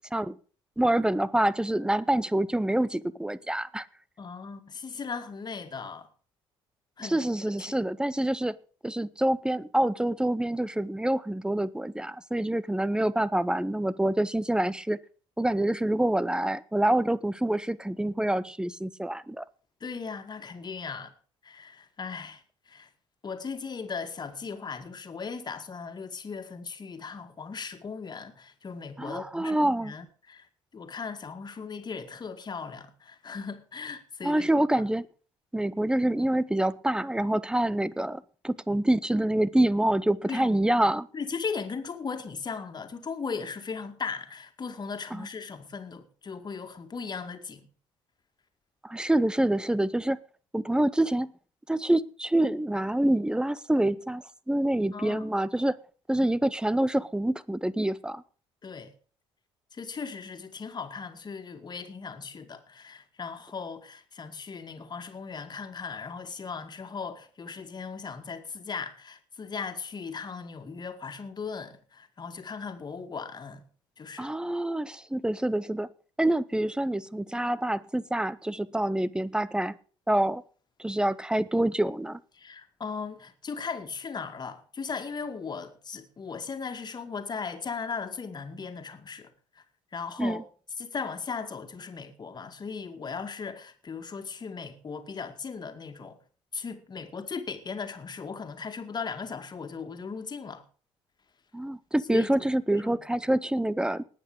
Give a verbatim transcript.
像墨尔本的话，就是南半球就没有几个国家。哦，新西兰很美的，很是是是是是的，但是就是就是周边澳洲周边就是没有很多的国家，所以就是可能没有办法玩那么多。就新西兰是我感觉就是如果我来我来澳洲读书，我是肯定会要去新西兰的。对呀，那肯定呀。哎，我最近的小计划就是，我也打算六七月份去一趟黄石公园，就是美国的黄石公哦，园。我看小红书那地儿也特漂亮，所以当时我感觉美国就是因为比较大，然后它那个不同地区的那个地貌就不太对一样。对，其实这点跟中国挺像的，就中国也是非常大，不同的城市省份都就会有很不一样的景。啊，是的，是的，是的，就是我朋友之前他去去哪里，拉斯维加斯那一边嗯，嘛，就是就是一个全都是红土的地方。对。其实确实是就挺好看的，所以就我也挺想去的。然后想去那个黄石公园看看，然后希望之后有时间，我想再自驾自驾去一趟纽约、华盛顿，然后去看看博物馆。就是哦，是的，是的，是的。哎，那比如说你从加拿大自驾就是到那边，大概要就是要开多久呢？嗯，就看你去哪儿了。就像因为我自我现在是生活在加拿大的最南边的城市，然嗯，后西再往下走就是美国嘛，所以我要是比如说去美国比较近的那种，去美国最北边的城市，我可能开车不到两个小时我就我就入境了，就比如说，所以就就是比如说开车去那个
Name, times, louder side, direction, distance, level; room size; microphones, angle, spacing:
voice 1, 0.8-3.9 7.0-8.5 8.8-15.0 15.4-19.4 29.0-29.9 34.2-35.0 35.5-41.1 45.1-45.3 48.8-50.2 50.5-51.3 51.7-55.8 56.1-58.2 74.2-75.9 76.2-79.7 80.1-80.4 80.8-82.2 90.2-90.4 101.5-104.0, right 1 dB, 5° right, 0.7 m, -26 dB
voice 2, 4.2-6.1 7.0-7.8 19.8-21.1 21.4-22.9 23.2-30.5 30.7-34.5 40.3-47.7 54.9-55.3 58.6-58.9 59.7-73.6 74.0-74.3 82.3-89.3 89.6-89.7 89.9-90.4 90.8-96.2 96.5-100.6 102.1-102.5 102.7-103.0, left 5 dB, 30° left, 2.1 m, -38 dB
19.0 x 8.7 x 5.2 m
figure-of-eight pair, 50°, 14 cm